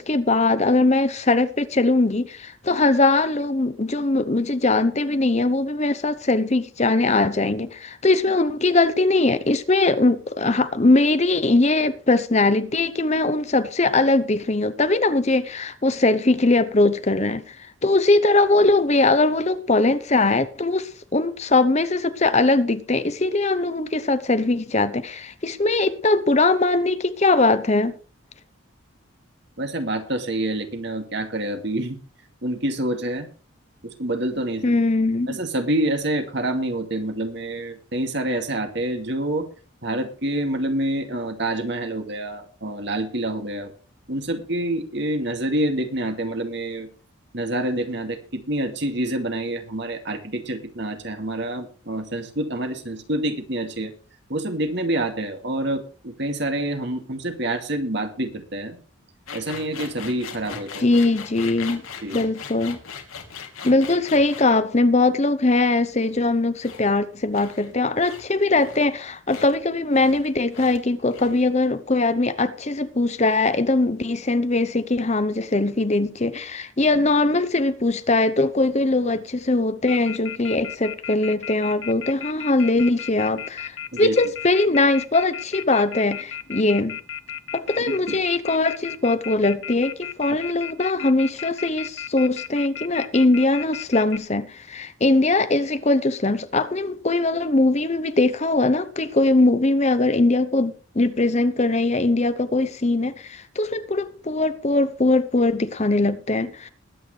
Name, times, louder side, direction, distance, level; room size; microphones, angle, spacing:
voice 1, 0.0-27.9 34.6-35.4 60.8-61.8 62.1-62.8 63.6-87.0 87.5-106.7, left 2 dB, 30° left, 0.8 m, -21 dB
voice 2, 29.6-32.0 32.4-33.3 33.8-34.6 35.3-39.5 39.8-43.7 44.1-46.9 47.3-53.9 54.3-58.8 59.3-60.9 62.0-62.2 83.9-84.2 88.1-88.2, right 1 dB, 55° right, 2.4 m, -27 dB
sound 1, 59.3-64.5 66.6-66.8 67.3-67.7 68.0-68.2 68.5-69.0 69.3-69.6 69.9-70.3 70.5-70.8 71.0-71.5, left 6 dB, 85° left, 2.8 m, -39 dB
Telephone, 79.9-94.2, left 9 dB, 65° left, 0.9 m, -34 dB
21.0 x 9.2 x 3.3 m
head